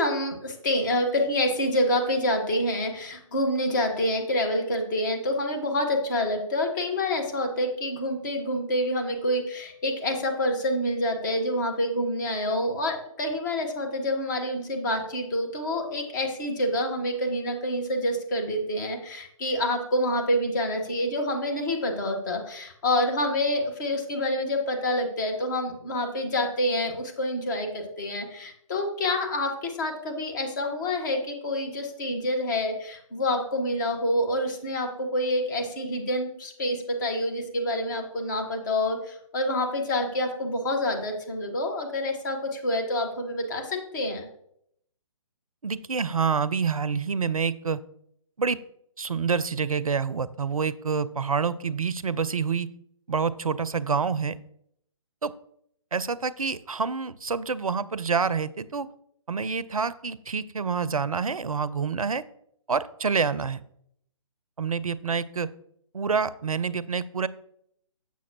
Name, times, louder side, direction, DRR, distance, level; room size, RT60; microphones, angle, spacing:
voice 1, 0.0-44.3, left 1 dB, 35° left, 3 dB, 1.3 m, -27 dB
voice 2, 45.6-47.8 48.4-48.6 49.0-52.7 53.1-54.4 55.2-55.3 55.9-58.9 59.3-62.2 62.7-63.6 64.6-65.5 65.9-67.3, right 5 dB, 85° right, 18 dB, 0.4 m, -27 dB
7.2 x 5.9 x 2.9 m, 0.71 s
figure-of-eight pair, 135°, 18 cm